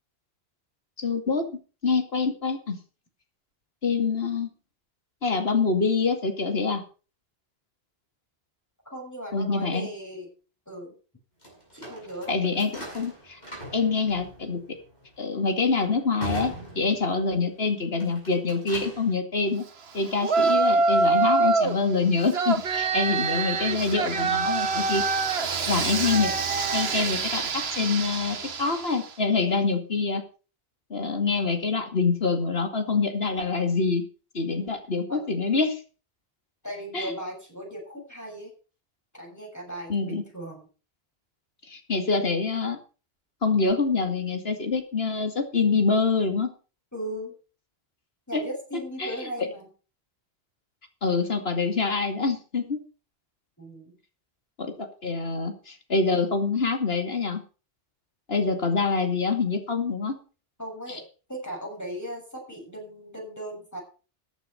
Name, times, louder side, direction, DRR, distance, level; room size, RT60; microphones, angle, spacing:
voice 1, 1.0-1.4 1.8-2.8 3.8-4.5 5.2-6.8 9.3-9.9 12.3-13.4 13.7-14.6 15.2-19.7 19.9-25.0 25.7-26.3 26.7-30.2 30.9-34.0 34.3-35.8 36.9-37.1 39.9-40.2 41.7-42.8 43.4-46.5 48.3-48.4 49.0-49.1 51.0-52.8 54.6-54.7 55.0-57.4 58.3-60.1, left 4 dB, 70° left, 6 dB, 2.5 m, -25 dB
voice 2, 8.9-10.3 10.7-10.9 11.7-12.4 35.1-35.2 36.6-38.5 39.1-40.6 46.9-47.4 48.3-49.7 53.6-54.0 60.6-61.0 61.3-63.8, equal, 15° left, -1 dB, 7.1 m, -37 dB
sound 1, 11.4-17.5 17.9-19.1, equal, 45° left, 6.9 m, -41 dB
Yell, 20.2-21.8 22.3-29.0, right 4 dB, 80° right, 1.4 m, -25 dB
14.0 x 8.9 x 5.8 m, 0.36 s
omnidirectional pair, 1.1 m